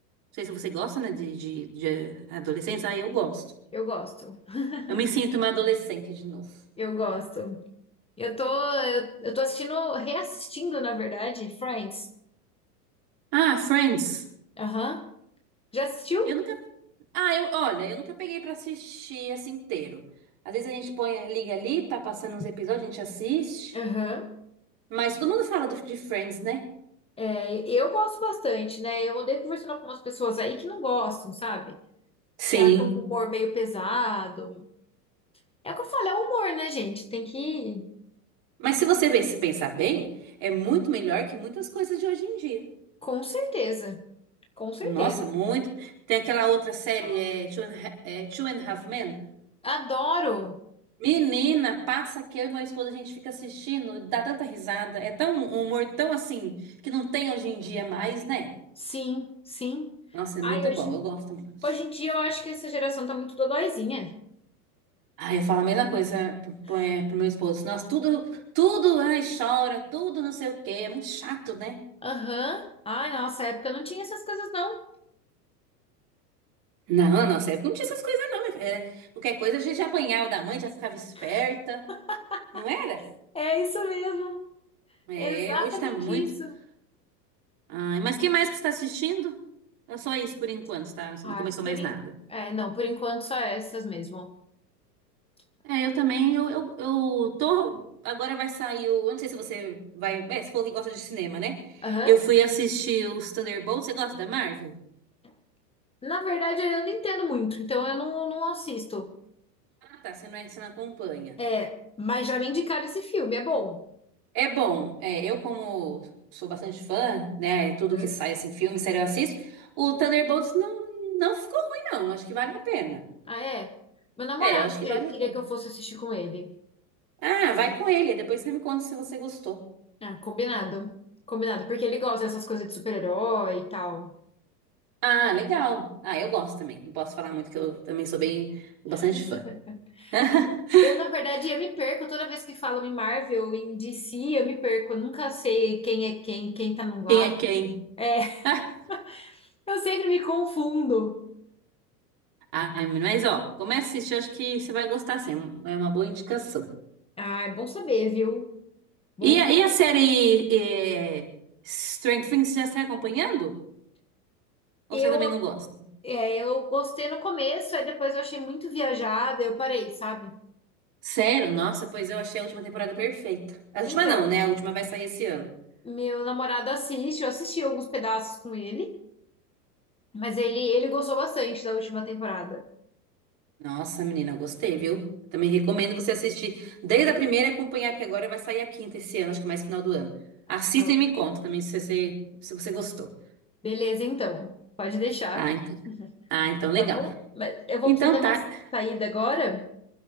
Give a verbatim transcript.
Não sei se você gosta, né, de, de, de adolescência. Ah, eu gosto. Eu gosto. Eu me sinto uma adolescente de novo. Eu gosto. Eu tô, eu, eu tô assistindo, reassistindo, na verdade, Friends. Ah, Friends. Aham. Uhum. Já assistiu? Eu nunca... Ah, eu, olha, eu nunca peguei pra assistir assim inteiro. Às vezes a gente põe, liga ali, tá passando uns episódios, a gente assiste. Aham. Uhum. Mas todo mundo fala de Friends, né? É, eu gosto bastante, né? Eu andei conversando com algumas pessoas aí que não gostam, sabe? Sim. É um humor meio pesado. É o que eu falo, é humor, né, gente? Tem que... Mas se você ver, se pensar bem, é muito melhor que muitas coisas de hoje em dia. Com certeza. Com certeza. Nossa, muito. Tem aquela outra série, é, Two, and, é, Two and a Half Men. Adoro! Menina, passa que eu e minha esposa a gente fica assistindo, dá tanta risada. É tão um humor tão assim, que não tem hoje em dia mais, né? Sim, sim. Nossa, é muito Ai, bom, hoje, eu gosto muito. Hoje em dia eu acho que essa geração tá muito dodóizinha. Ai, eu falo a mesma coisa pro, é, pro meu esposo. Nossa, tudo, tudo, ai, chora, tudo não sei o quê. É muito chato, né? Aham. Uhum. Ai, nossa época não tinha essas coisas, não. Não, na nossa época não tinha essas coisas, não. É, qualquer coisa a gente já apanhava da mãe, já ficava esperta. Não era? É isso mesmo. É, exatamente hoje tá muito... isso. Ai, mas o que mais que você está assistindo? É só isso por enquanto, tá? Você não ah, começou mais in... nada. É, não, por enquanto só essas mesmo. É, eu também, eu, eu, eu tô... Agora vai sair o... Eu não sei se você vai... É, você falou que gosta de cinema, né? Uhum. Eu fui assistir os Thunderbolts. Você gosta da Marvel? Na verdade, eu não entendo muito, então eu não, não assisto. Ah, tá. Você não, é, você não acompanha. É, mas já me indicaram esse filme, é bom. É bom. É, eu, como sou bastante fã, né? Tudo que sai, assim, filme, série, eu assisto. O Thunderbolts não, não ficou ruim, não. Acho que vale a pena. Ah, é? Meu namorado é, que vale... queria que eu fosse assistir com ele. Ah, vai com ele. Depois você me conta se você gostou. Ah, combinado. Combinado. Porque ele gosta dessas coisas de super-herói e tal. Ah, legal. Ah, eu gosto também. Não posso falar muito que eu também sou bem bastante fã. Eu, na verdade, eu me perco. Toda vez que falam em Marvel, em D C, eu me perco. Eu nunca sei quem é quem, quem tá no lado. Quem é quem. É. Eu sempre me confundo. Ah, mas ó, comece a assistir, acho que você vai gostar sim. É uma boa indicação. Ah, é bom saber, viu? Bom e, a, e a série é, Stranger Things, você já está acompanhando? Ou você eu, também não gosta? É, eu gostei no começo, aí depois eu achei muito viajada, eu parei, sabe? Sério? Nossa, pois eu achei a última temporada perfeita. A última não, né? A última vai sair esse ano. Meu namorado assiste, eu assisti alguns pedaços com ele, mas ele, ele gostou bastante da última temporada. Nossa, menina, gostei, viu? Também recomendo você assistir desde a primeira e acompanhar, que agora vai sair a quinta esse ano, acho que mais final do ano. Assista e me conta também se você, se você gostou. Beleza, então. Pode deixar. Ah, então, ah, então legal. Eu vou então, tá. uma saída agora.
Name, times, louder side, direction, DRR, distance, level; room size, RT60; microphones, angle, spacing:
voice 1, 0.4-3.4 4.9-6.4 13.3-14.2 16.3-16.4 17.1-20.0 20.4-23.7 24.9-26.7 32.4-32.9 38.6-40.1 40.4-42.6 44.8-49.2 51.0-56.5 56.8-58.5 60.1-61.5 65.2-68.3 68.5-71.8 76.9-81.8 82.5-83.0 85.1-86.2 87.7-89.4 89.9-92.1 95.7-104.7 109.9-111.4 114.3-116.1 116.3-123.0 124.4-125.3 127.2-129.6 135.0-139.4 140.1-141.0 147.1-147.7 148.4-148.6 152.5-156.7 159.2-161.3 161.6-163.5 164.9-165.6 171.0-175.5 183.6-190.1 190.5-192.2 192.4-193.1 195.3-195.6 196.3-197.0 197.8-198.4, right 9 dB, 45° right, -1 dB, 4.6 m, -27 dB
voice 2, 3.7-5.0 6.8-7.7 8.2-12.1 14.6-15.0 15.7-16.4 23.7-24.3 27.2-31.8 32.5-34.6 35.6-37.9 43.0-44.0 44.6-45.3 47.0-47.2 49.6-50.6 58.8-59.9 60.4-61.0 61.6-64.2 72.0-74.8 81.2-81.4 81.9-82.7 83.3-84.4 85.2-86.5 91.2-92.0 92.3-94.3 101.8-102.2 106.0-109.1 111.4-113.8 117.9-118.1 123.3-123.7 124.2-126.5 130.0-131.0 131.3-134.1 138.9-140.1 140.8-147.3 148.0-148.5 148.9-151.2 157.2-158.5 159.2-159.4 164.9-165.4 166.0-170.4 173.9-174.3 175.8-179.0 180.1-182.6 190.8-190.9 193.6-195.5 195.9-196.1 196.8-198.4 198.7-199.7, left 2 dB, 10° left, 5 dB, 1.2 m, -29 dB
26.0 x 11.5 x 4.0 m, 0.73 s
hypercardioid pair, 105°, 50 cm